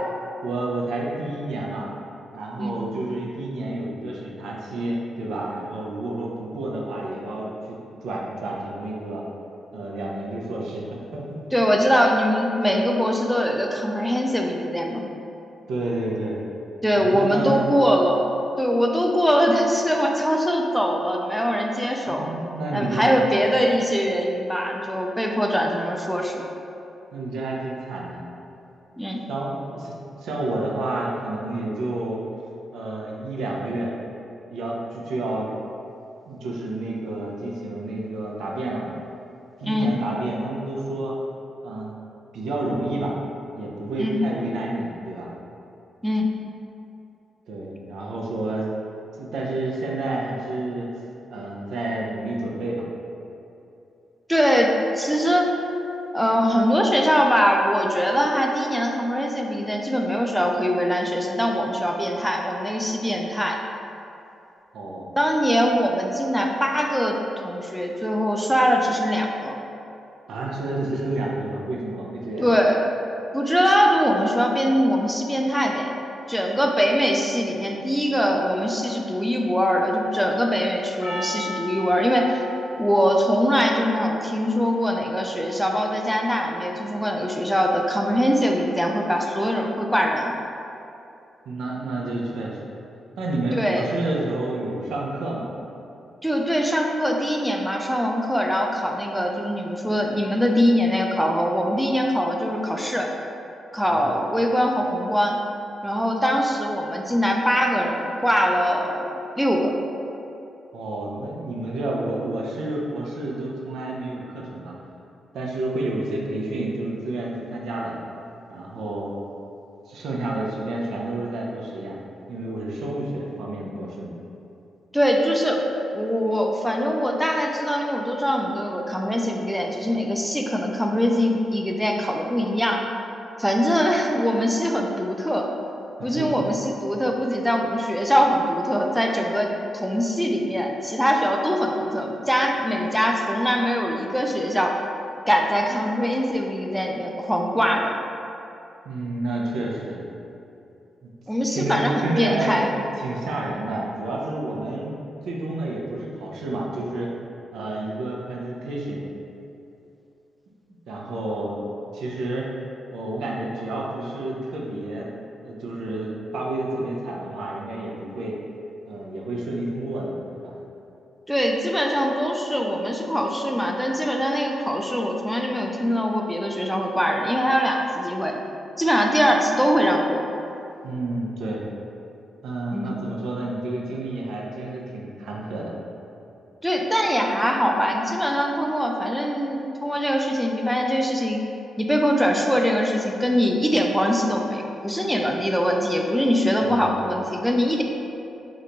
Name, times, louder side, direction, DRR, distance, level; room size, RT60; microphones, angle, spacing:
voice 1, 0.4-1.9 2.3-9.2 9.7-11.4 15.7-16.4 17.0-17.7 22.1-23.2 27.1-28.3 29.3-29.9 30.2-32.2 32.7-33.9 34.5-35.5 36.3-39.0 39.6-41.2 41.6-42.0 42.3-43.1 43.6-45.3 47.5-48.7 49.2-50.9 51.3-52.9 64.7-65.1 70.3-72.5 91.5-92.6 93.2-95.5 103.9-104.1 110.7-114.8 115.3-118.0 118.5-119.1 119.9-122.0 122.3-124.1 136.0-136.5 148.8-150.0 151.0-151.1 151.5-152.5 153.0-155.0 155.2-157.1 157.5-159.1 160.9-161.6 161.9-162.5 162.9-165.1 165.4-168.4 168.9-170.5 180.8-181.7 182.4-185.8 196.7-197.0, right 2 dB, 85° right, -2 dB, 0.4 m, -30 dB
voice 2, 11.5-15.0 16.8-18.3 18.6-22.3 22.7-26.4 29.0-29.2 39.6-39.9 44.0-44.2 46.0-46.3 54.3-55.5 56.1-63.6 65.2-67.2 67.4-69.5 72.4-72.8 73.3-75.9 76.3-82.4 82.8-90.3 93.5-93.9 96.2-103.1 103.7-105.4 105.8-109.7 124.9-125.6 125.9-132.8 133.4-135.5 136.0-144.8 145.3-148.0 151.3-152.8 171.3-178.4 178.8-180.3 182.7-183.0 186.6-191.4 191.8-197.8, equal, ahead, 1 dB, 0.3 m, -22 dB
Percussion, 81.0-85.6, equal, 65° left, 1.0 m, -37 dB
2.9 x 2.2 x 3.8 m, 2.7 s
cardioid pair, 90°, 0 cm